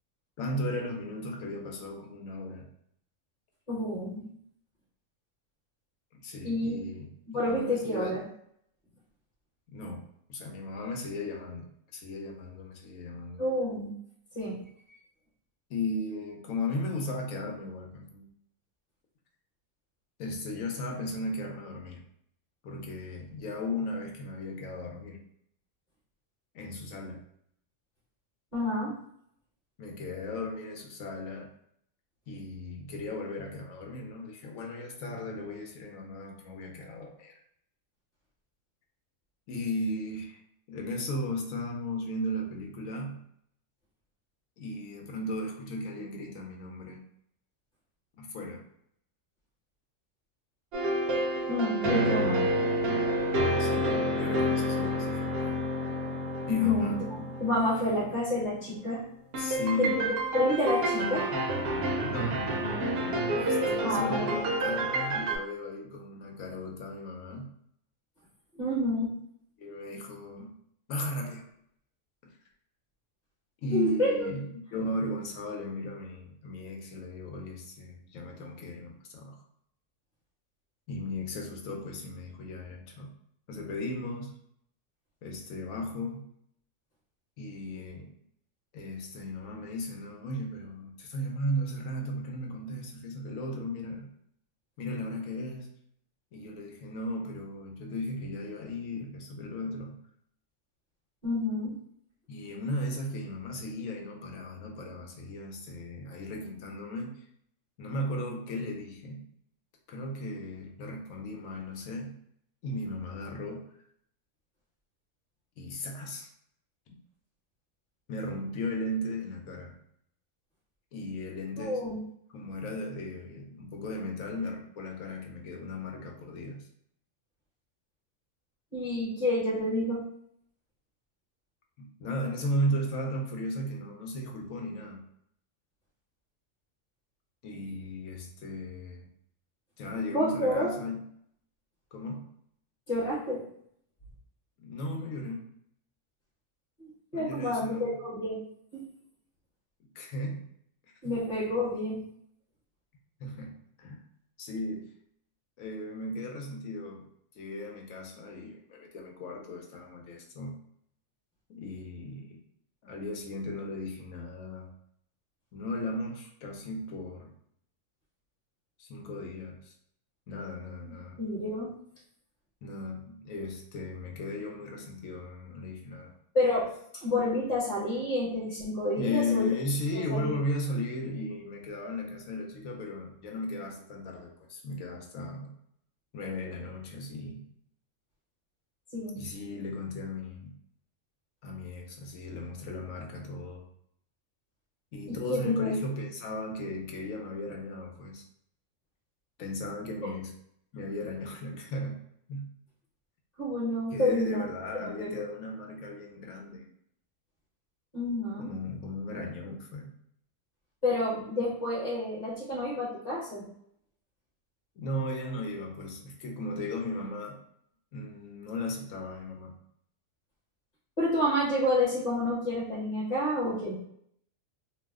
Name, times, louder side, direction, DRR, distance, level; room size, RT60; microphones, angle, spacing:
voice 1, 0.4-2.7 6.1-8.2 9.7-10.0 10.3-13.5 15.7-18.3 20.2-22.0 22.6-25.2 26.5-27.2 29.8-31.5 32.3-37.3 39.5-40.4 40.7-43.2 44.6-47.0 48.2-48.6 53.6-55.7 56.5-57.0 59.4-60.0 62.0-62.5 63.3-67.5 69.6-70.6 70.9-71.4 72.2-72.4 73.6-79.4 80.9-83.1 83.5-84.3 85.2-86.3 87.4-88.1 88.7-94.1 94.8-95.7 96.3-100.0 102.3-107.3 107.8-109.3 109.9-112.2 112.6-113.7 115.6-116.3 116.9-117.0 118.1-119.8 120.9-121.8 122.3-126.7 131.8-135.0 137.4-139.1 139.8-141.0 141.9-142.3 144.6-145.5 147.1-147.9 149.8-150.4 151.0-151.2 153.2-154.0 154.4-154.9 155.6-157.1 157.3-160.6 161.5-162.4 162.8-164.7 165.5-167.3 168.8-169.7 170.3-171.2 172.6-176.1 179.0-185.5 186.1-187.4 189.2-190.6 191.4-193.7 194.9-198.2 199.4-200.3 200.7-202.0 202.3-202.5 203.9-206.7 208.4-209.9 214.8-217.4 217.9-219.5, left 1 dB, 90° left, 1 dB, 1.1 m, -36 dB
voice 2, 3.7-4.2 6.4-6.9 7.3-8.2 13.4-14.0 14.3-14.6 28.5-29.0 51.5-52.4 56.5-57.0 57.4-59.0 59.8-61.3 63.8-64.3 68.5-69.1 73.7-74.1 101.2-101.8 121.6-122.0 128.7-130.1 140.1-140.7 142.9-143.4 146.8-148.4 148.7-148.8 151.0-152.0 171.2-171.7 176.3-176.7 177.0-179.5 179.9-180.3 188.9-189.2 195.1-195.7 200.0-200.1 203.4-204.4 205.0-205.2 207.9-208.5 210.8-213.4 221.0-223.8, left 1 dB, 35° left, -8 dB, 1.0 m, -29 dB
sound 1, 50.7-58.5 59.3-65.4, right 1 dB, 60° right, 0.7 m, -29 dB
2.6 x 2.1 x 3.5 m, 0.69 s
omnidirectional pair, 1.4 m